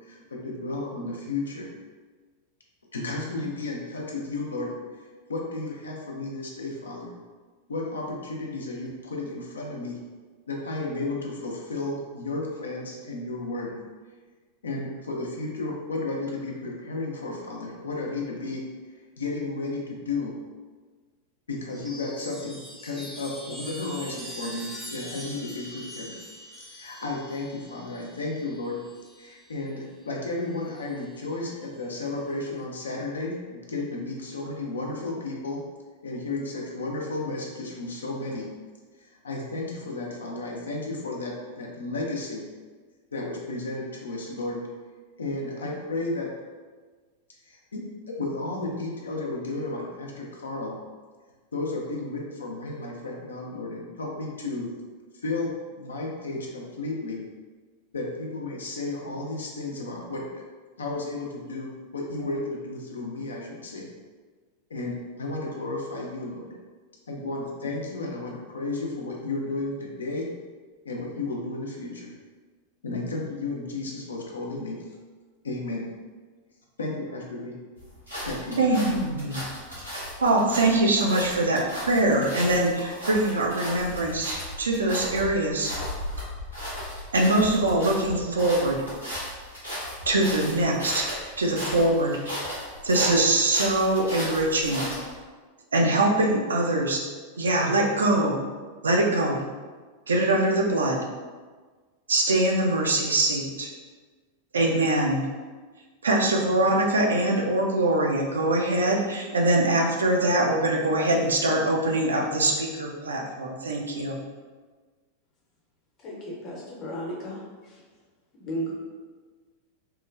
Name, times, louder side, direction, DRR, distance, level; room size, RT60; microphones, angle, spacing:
voice 1, 0.0-1.7 2.9-7.1 7.7-10.0 10.5-13.7 14.6-18.6 19.2-20.3 21.5-22.6 22.8-26.2 26.7-28.8 29.2-35.6 36.0-38.5 39.0-42.4 43.1-44.6 45.2-46.3 47.4-50.7 51.5-54.7 55.2-57.2 57.9-60.4 60.8-63.8 64.7-66.5 67.1-70.3 70.8-72.1 72.8-74.8 75.4-75.9 76.8-77.5 78.3-78.7, left 2 dB, 70° left, -1 dB, 0.4 m, -33 dB
Chime, 21.6-29.4 30.6-31.3, equal, ahead, 0.6 m, -43 dB
sound 1, 77.8-95.2, equal, 90° right, 1.3 m, -36 dB
voice 2, 78.6-79.4 79.8-79.9 80.2-85.7 87.1-88.8 90.1-91.1 91.4-92.2 92.8-94.9 95.7-97.0 97.4-98.4 98.8-99.4 100.1-101.0 102.1-103.7 104.5-105.2 106.0-114.2, right 2 dB, 70° right, 0 dB, 0.4 m, -23 dB
voice 3, 116.0-117.8 118.4-118.7, equal, 35° left, -3 dB, 0.7 m, -35 dB
2.9 x 2.1 x 2.3 m, 1.4 s
figure-of-eight pair, 90°, 0 cm